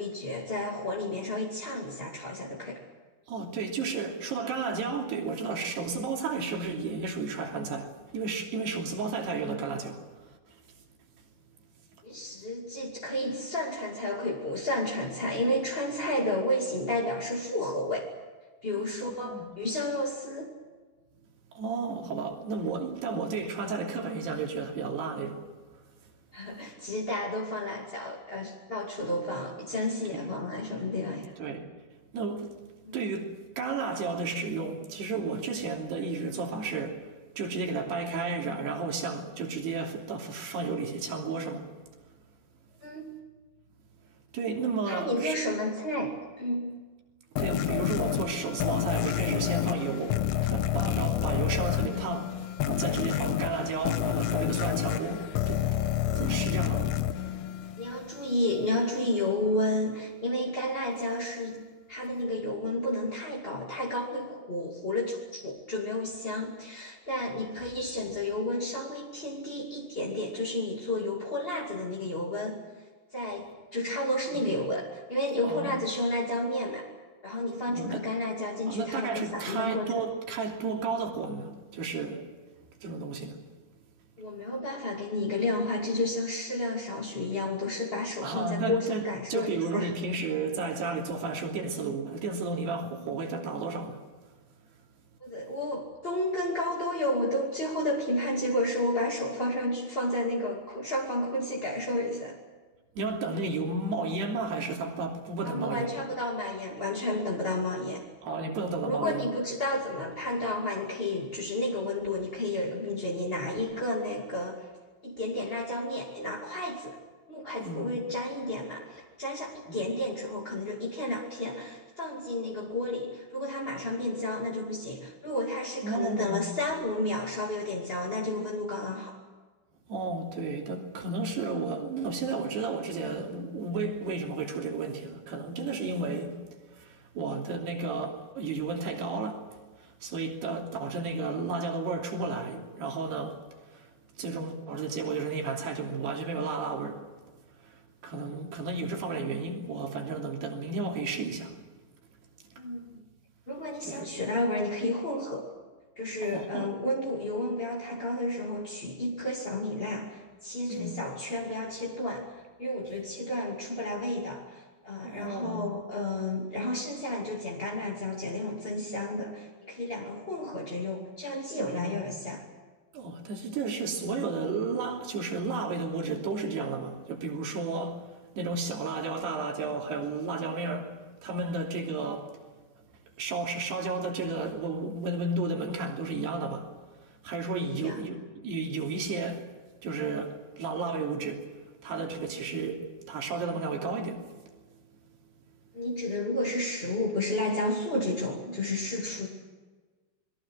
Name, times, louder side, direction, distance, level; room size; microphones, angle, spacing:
voice 1, 0.0-2.8 12.0-18.1 18.6-20.5 26.3-31.3 32.8-33.0 42.8-43.2 44.9-46.8 57.8-72.6 73.1-76.9 77.2-80.0 84.2-89.9 95.2-102.4 105.4-108.0 108.8-114.7 115.0-116.9 117.3-129.1 152.6-153.0 153.5-155.5 155.9-172.4 187.6-188.0 195.7-199.3, left 1 dB, 20° left, 1.6 m, -31 dB
voice 2, 3.3-10.0 18.7-19.4 21.5-25.5 30.1-30.3 31.0-31.7 32.1-32.6 32.9-41.7 44.3-45.4 47.4-55.7 56.1-57.0 74.3-74.5 75.4-75.7 77.7-78.0 78.7-82.3 82.8-83.5 88.2-94.0 103.0-105.9 108.2-109.3 117.6-118.0 119.7-119.8 125.8-126.5 129.9-136.4 136.7-139.5 139.8-143.4 143.7-143.9 144.2-147.1 147.6-151.5 152.5-152.6 153.8-154.1 156.3-156.7 160.7-160.9 165.0-165.7 171.5-172.0 172.9-181.0 181.2-182.3 183.2-186.7 187.0-188.2 188.4-189.5 189.8-191.5 191.8-194.3, right 4 dB, 70° right, 5.0 m, -33 dB
sound 1, 47.4-58.2, left 12 dB, 85° left, 3.3 m, -29 dB
28.0 x 21.5 x 6.3 m
omnidirectional pair, 5.0 m